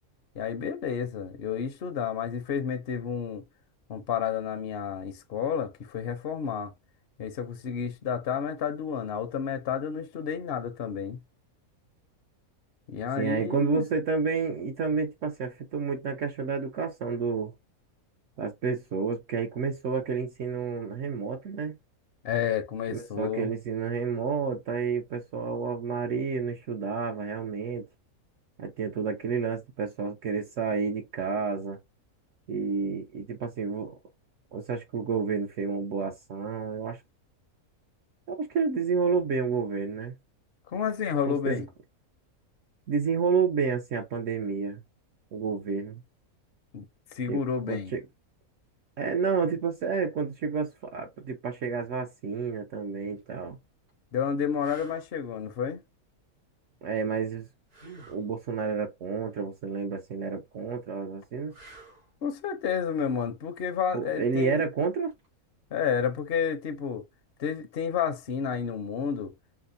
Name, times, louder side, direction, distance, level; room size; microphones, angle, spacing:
voice 1, 0.3-3.4 3.9-6.7 7.2-11.2 12.9-13.9 22.2-23.5 40.7-41.7 46.7-46.8 47.1-47.9 54.1-55.8 62.2-64.7 65.7-67.0 67.4-69.3, left 7 dB, 55° left, 0.7 m, -30 dB
voice 2, 13.2-17.5 18.4-21.7 22.9-27.8 28.6-31.8 32.5-34.0 34.5-37.0 38.4-40.1 41.3-41.6 42.9-44.8 45.3-46.0 47.3-47.4 47.7-48.0 49.0-53.6 56.8-57.5 58.1-61.5 63.9-65.1, right 5 dB, 60° right, 1.0 m, -30 dB
sound 1, 53.2-53.3 53.9-54.0 54.6-55.1 57.7-58.2 61.5-62.1 65.1-65.3, right 3 dB, 80° right, 3.0 m, -49 dB
5.8 x 2.0 x 2.5 m
omnidirectional pair, 1.5 m